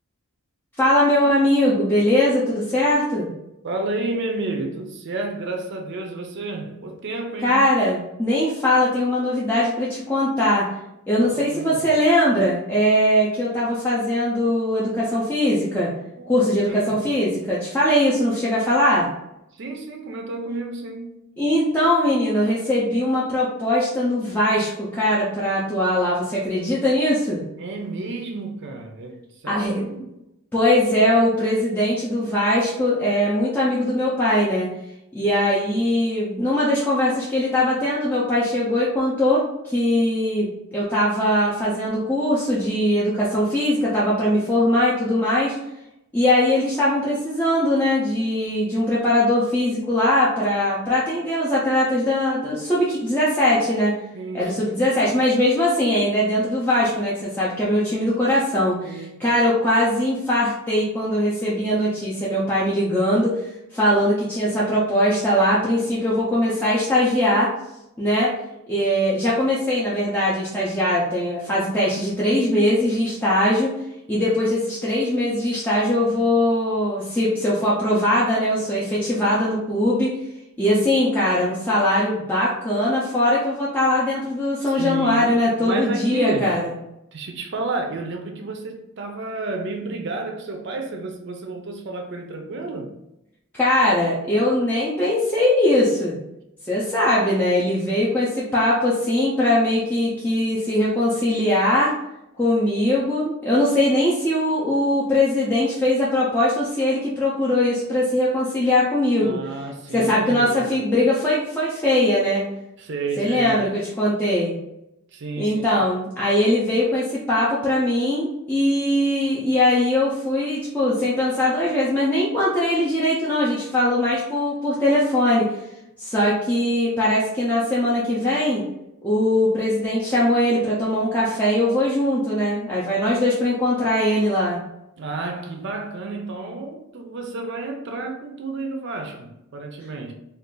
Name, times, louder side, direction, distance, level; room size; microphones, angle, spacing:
voice 1, 0.8-3.3 7.4-10.7 11.1-15.9 16.3-19.1 21.4-27.4 29.5-29.9 30.5-34.7 35.1-45.5 46.1-53.9 54.3-63.4 63.7-67.5 68.0-68.3 68.7-73.7 74.1-80.2 80.6-86.6 93.5-96.2 96.7-102.0 102.4-109.4 109.9-112.4 113.2-113.7 114.0-114.5 115.4-125.5 126.0-128.6 129.0-134.6, left 1 dB, 10° left, 0.5 m, -21 dB
voice 2, 3.6-7.6 11.3-11.9 16.2-16.3 16.7-17.1 19.5-21.2 27.6-30.0 54.1-54.8 58.8-59.2 84.6-85.3 85.6-86.6 87.1-92.9 109.2-110.7 112.8-113.6 115.1-115.6 135.0-140.1, right 3 dB, 55° right, 0.5 m, -31 dB
2.5 x 2.4 x 3.7 m
head